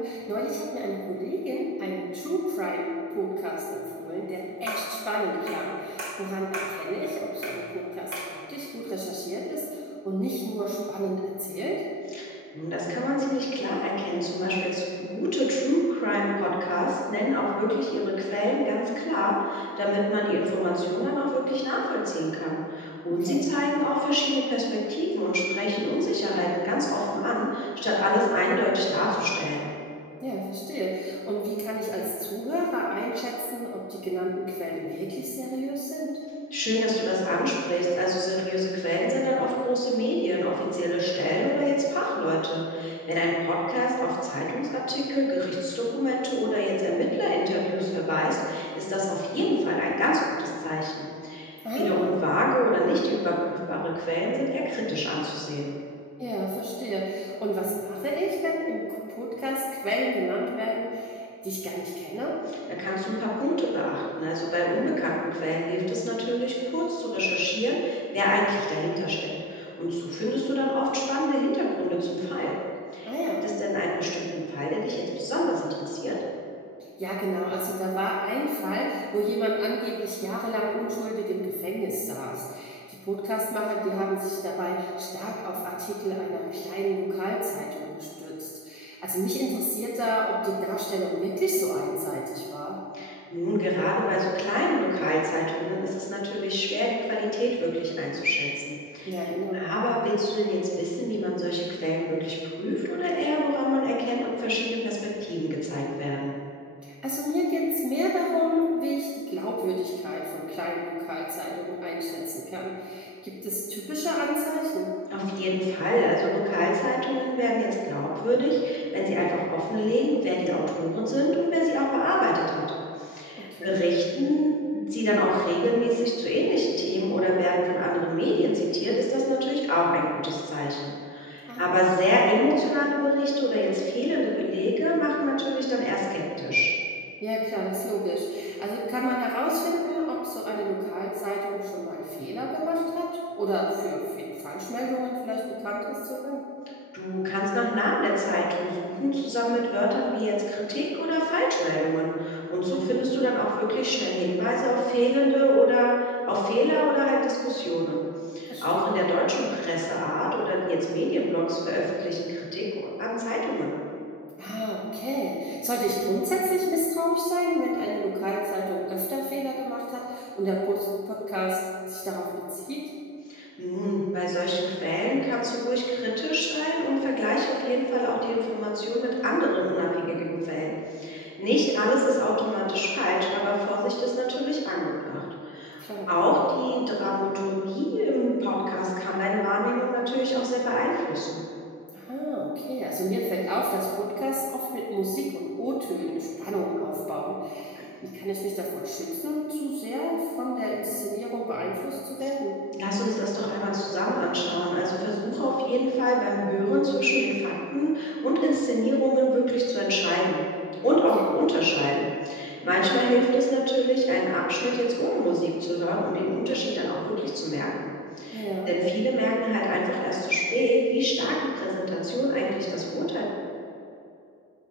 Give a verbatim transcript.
Neulich hat mir eine Kollegin einen True Crime Podcast empfohlen, der echt spannend klang. Woran erkenne ich, ob so ein Podcast wirklich gut recherchiert ist und nicht nur spannend erzählt? Nun, das kann man ziemlich klar erkennen. Zum Beispiel jetzt gute True Crime Podcasts nennen auch wirklich ihre Quellen ganz klar, damit man die Informationen dann auch wirklich nachvollziehen kann. Und sie Okay. zeigen auch verschiedene Perspektiven und sprechen Unsicherheiten ganz offen an, statt alles eindeutig darzustellen. Ja, verstehe. Und wie kann ich als Zuhörer einschätzen, ob die genannten Quellen wirklich seriös sind? Schön, dass du das ansprichst. Also seriöse Quellen sind dann oft große Medien, offizielle Stellen oder jetzt Fachleute. Wenn ein Podcast auf Zeitungsartikel, Gerichtsdokumente oder jetzt Ermittlerinterviews verweist, ist das auf jeden Fall ein ganz gutes Zeichen. Ah, Wiederum vage oder nicht überprüfbare Quellen sind eher kritisch anzusehen. ja, verstehe. Und was mache ich, wenn im Podcast Quellen genannt werden, die ich gar nicht kenne? Da kannst du ein paar Punkte beachten. Also bei unbekannten Quellen hilft es natürlich, kurz zu recherchieren, wer eigentlich dahinter steckt. Und so findest du dann oft spannende Hintergründe zum Fall. Ah Gibt es ja. denn einen bestimmten Fall, der dich jetzt besonders interessiert? Ja, genau. Also da war ein Fall, wo jemand angeblich jahrelang unschuldig im Gefängnis saß. Die Podcastmacher, die haben sich dabei stark auf Artikel einer kleinen Lokalzeitung gestützt. Also mich interessiert da, ob die Darstellung wirklich so einseitig war. Nun, gerade bei so kleinen Lokalzeitungen ist es natürlich schwer, die Qualität wirklich einzuschätzen. Ja, genau. Aber willst du denn jetzt wissen, wie man solche Quellen wirklich prüft oder eher, woran man erkennt, ob verschiedene Perspektiven gezeigt werden? Also mir geht es mehr darum, wie ich die Glaubwürdigkeit von kleinen Lokalzeitungen einschätzen kann. Gibt es typische Anzeichen? Auf jeden Fall. Also Lokalzeitungen werden jetzt glaubwürdig, wenn sie einfach offenlegen, wer die Autoren sind und wer sie auch bearbeitet hat. Okay. Berichten sie dann auch regelmäßig zu ähnlichen Themen oder werden von anderen Medien zitiert, ist das natürlich auch ein gutes Zeichen. Aber Ah. sehr emotionale Berichte oder jetzt fehlende Belege machen natürlich dann eher skeptisch. Ja, klar, das ist logisch. Also kann man herausfinden, ob so eine Lokalzeitung schon mal Fehler gemacht hat oder für Fe- Falschmeldungen vielleicht bekannt ist sogar? Du kannst nach Namen der Zeitung suchen, zusammen mit Wörtern wie jetzt Kritik oder Falschmeldungen. Und so findest du dann auch wirklich schnell Hinweise auf fehlende oder auf Fehler oder halt Diskussionen. Auch in Verstehe. der deutschen Presseart oder jetzt Medienblogs veröffentlichen Kritik an Zeitungen. Ah, okay. Sollte ich grundsätzlich misstrauisch sein, wenn eine Lokalzeitung öfter Fehler gemacht hat und der Pod- Podcast sich darauf bezieht? Nun, bei solchen Quellen kannst du ruhig kritisch sein und vergleiche auf jeden Fall auch die Information mit anderen unabhängigen Quellen. Nicht alles ist automatisch falsch, aber Vorsicht ist natürlich angebracht. Klar. Auch die Dramaturgie im Podcast kann deine Wahrnehmung natürlich auch sehr beeinflussen. Ah, okay. Also mir fällt auf, dass Podcasts oft mit Musik und O-Tönen Spannung aufbauen. Wie kann ich mich davor schützen, zu sehr von der Inszenierung beeinflusst zu werden? Lass uns das doch einmal zusammen anschauen. Also versuche auf jeden Fall beim Hören zwischen den Fakten und Inszenierungen wirklich zu entscheiden und auch Okay. unterscheiden. Manchmal hilft es natürlich, einen Abschnitt jetzt ohne Musik zu hören, um den Unterschied dann auch wirklich zu merken. Ja. Denn viele merken halt einfach erst zu spät, wie stark die Präsentation eigentlich das Urteil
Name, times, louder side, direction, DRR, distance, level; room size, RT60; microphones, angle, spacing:
voice 1, 0.0-11.8 23.2-23.4 30.2-36.2 51.6-52.1 56.2-62.4 73.1-73.4 77.0-92.8 99.1-99.6 106.8-114.9 123.4-123.8 131.5-131.6 137.2-146.4 152.7-153.1 158.5-158.9 164.4-171.6 171.9-172.9 185.8-186.1 191.9-202.6 211.1-211.2 218.3-218.7, equal, 5° right, -6 dB, 0.8 m, -30 dB
sound 1, 4.7-5.0 5.5-5.7 6.0-6.8 7.4-7.7 8.1-8.4, right 1 dB, 45° right, 1.6 m, -35 dB
voice 2, 12.1-29.7 36.5-55.7 62.8-72.5 72.9-73.1 73.4-76.2 93.0-99.1 99.5-106.3 115.1-122.6 123.0-136.7 146.9-158.0 158.3-163.7 173.3-191.4 202.7-210.4 210.8-217.9 218.2-223.3, equal, 40° left, -6 dB, 1.6 m, -26 dB
7.2 x 3.7 x 5.4 m, 2.5 s
head